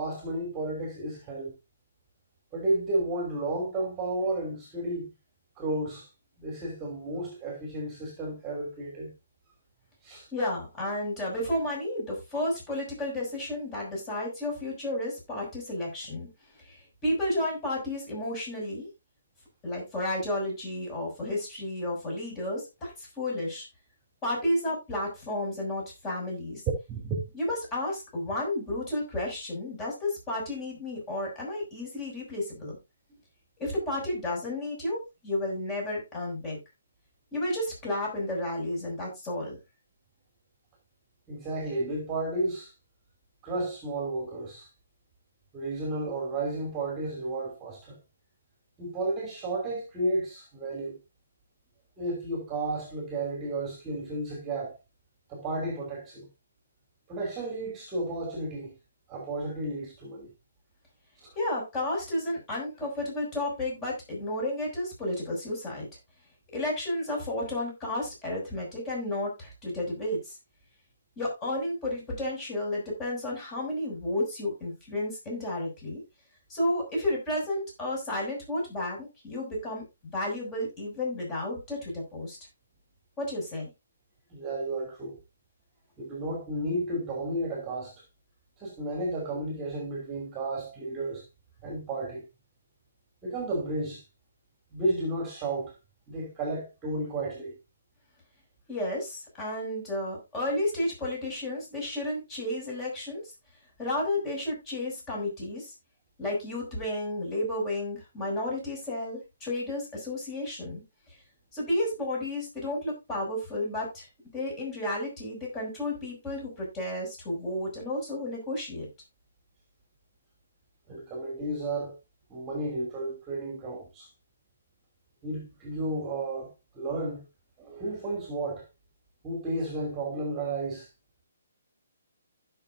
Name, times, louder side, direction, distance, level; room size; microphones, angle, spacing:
voice 1, 0.0-1.5 2.5-5.1 5.6-6.1 6.4-9.1 10.0-10.3 26.9-27.3 41.3-42.7 43.4-44.7 45.5-48.0 48.8-51.0 52.0-54.7 55.3-56.3 57.1-58.7 59.1-60.3 61.2-61.3 84.3-85.2 86.0-88.0 88.6-91.2 91.6-92.2 93.2-94.0 94.7-95.7 96.1-97.5 120.9-122.0 122.3-124.1 125.2-127.2 127.6-128.7 129.2-130.9, right 2 dB, 15° right, 2.8 m, -32 dB
voice 2, 10.3-16.3 16.6-18.9 19.6-23.7 24.2-26.6 27.3-32.8 33.6-36.6 37.3-39.6 61.3-65.9 66.5-70.4 71.2-76.0 76.5-82.4 83.2-83.6 98.7-103.3 103.8-105.7 106.2-110.8 111.5-114.1 114.3-118.9, left 1 dB, 20° left, 6.6 m, -32 dB
15.5 x 6.3 x 2.6 m
hypercardioid pair, 160°, 0 cm